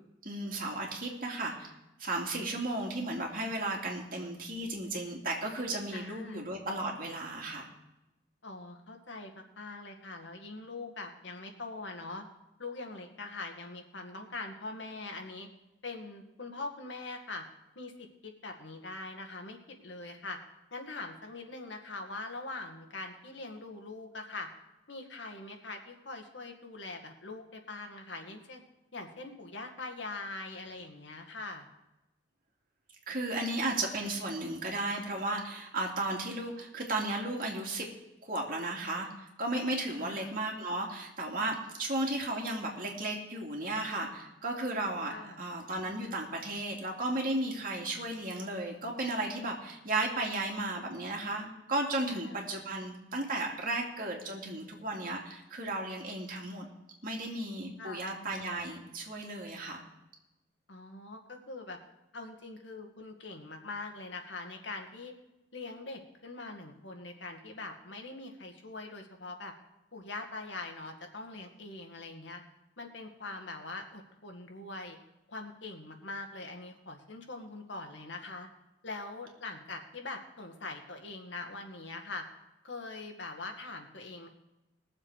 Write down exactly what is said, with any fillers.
อืมเสาร์อาทิตย์น่ะค่ะสามถึงสี่ชั่วโมงที่เหมือนแบบให้เวลากันเต็มที่จริงๆแต่ก็คือจะมีอา ลูกอยู่ด้วยตลอดเวลาอะค่ะอ๋อเข้าใจมากๆเลยค่ะแล้วยิ่งลูกแบบยังไม่โตอะเนาะลูกยังเล็กอะค่ะยังมีความต้องการพ่อแม่อันนี้เป็นคุณพ่อคุณแม่ค่ะมีสิทธิ์คิดแบบนี้ได้นะคะไม่ผิดเลยค่ะงั้นถามสักนิดหนึ่งนะคะว่าระหว่างการที่เลี้ยงดูลูกอะค่ะมีใครไหมคะที่คอยช่วยดูแลแบบลูกได้บ้างอะค่ะอย่างเช่นอย่างเช่นปู่ย่าตายายอะไรอย่างเงี้ยค่ะคืออันนี้อาจจะเป็นส่วนหนึ่งก็ได้เพราะว่าอ่าตอนที่ลูกคือตอนเนี้ยลูกอายุสิบขวบแล้วนะคะก็ไม่ไม่ถือว่าเล็กมากเนาะแต่ว่าช่วงที่เขายังแบบเล็กๆอยู่เนี่ยค่ะก็คือเราอะค่ะอ่าตอนนั้นอยู่ต่างประเทศแล้วก็ไม่ได้มีใครช่วยเลี้ยงเลยก็เป็นอะไรที่แบบย้ายไปย้ายมาแบบเนี้ยนะคะก็จนถึงปัจจุบันตั้งแต่แรกเกิดจนถึงทุกวันเนี้ยคือเราเลี้ยงเองทั้งหมดไม่ได้มีปู่ย่าค่ะ ตายายช่วยเลยอะค่ะ อ๋อก็คือแบบเอาจริงๆคือคุณเก่งมากๆเลยนะคะในการที่เลี้ยงเด็กขึ้นมาหนึ่งคนในการที่แบบไม่ได้มีใครช่วยโดยเฉพาะแบบปู่ย่าตายายเนาะจะต้องเลี้ยงเองอะไรอย่างเงี้ยมันเป็นความแบบว่าอดทนด้วยความเก่งมากๆเลยอันนี้ขอชื่นชมคุณก่อนเลยนะคะแล้วหลังจากที่แบบสงสัยตัวเองณวันนี้อะค่ะเคยแบบว่าถามตัวเอง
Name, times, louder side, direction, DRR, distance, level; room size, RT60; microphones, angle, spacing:
voice 1, 0.2-1.7 2.0-7.7 33.1-37.9 38.3-56.7 57.0-59.8, right 2 dB, 50° right, 0 dB, 2.6 m, -34 dB
voice 2, 5.9-6.4 8.4-12.2 12.6-15.5 15.8-17.4 17.8-17.9 18.2-20.4 20.7-24.5 24.9-28.6 28.9-31.7 40.0-40.3 45.1-45.4 52.1-52.4 57.8-58.0 60.7-61.8 62.1-65.1 65.5-69.5 69.9-72.4 72.8-75.0 75.3-78.5 78.8-82.2 82.6-84.3, left 3 dB, 80° left, 3 dB, 1.9 m, -42 dB
21.0 x 7.4 x 4.9 m, 0.96 s
head